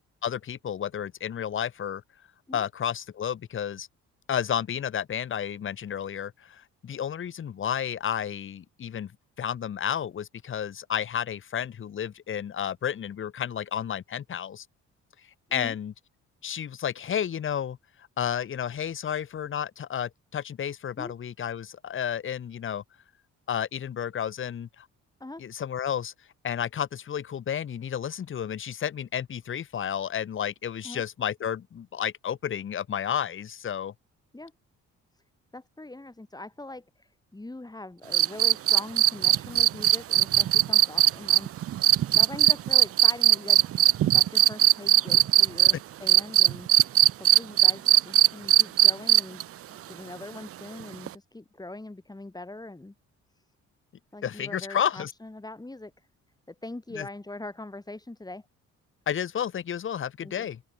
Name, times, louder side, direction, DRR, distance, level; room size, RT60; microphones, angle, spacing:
voice 1, 0.2-2.0 2.5-3.9 4.3-9.1 9.4-14.6 15.5-15.9 16.4-17.8 18.2-22.8 23.5-24.9 25.4-26.1 26.4-33.9 54.2-55.1 56.9-57.1 59.1-60.6, left 9 dB, 40° left, 1.0 m, -31 dB
voice 2, 35.5-41.5 42.1-46.7 47.0-49.4 49.9-52.9 54.1-55.9 56.5-58.4 60.2-60.5, left 2 dB, 15° left, 4.4 m, -42 dB
sound 1, 38.1-45.7 46.1-49.4 51.1-51.2, right 12 dB, 50° right, 0.5 m, -19 dB
open air
cardioid pair, 90°, 30 cm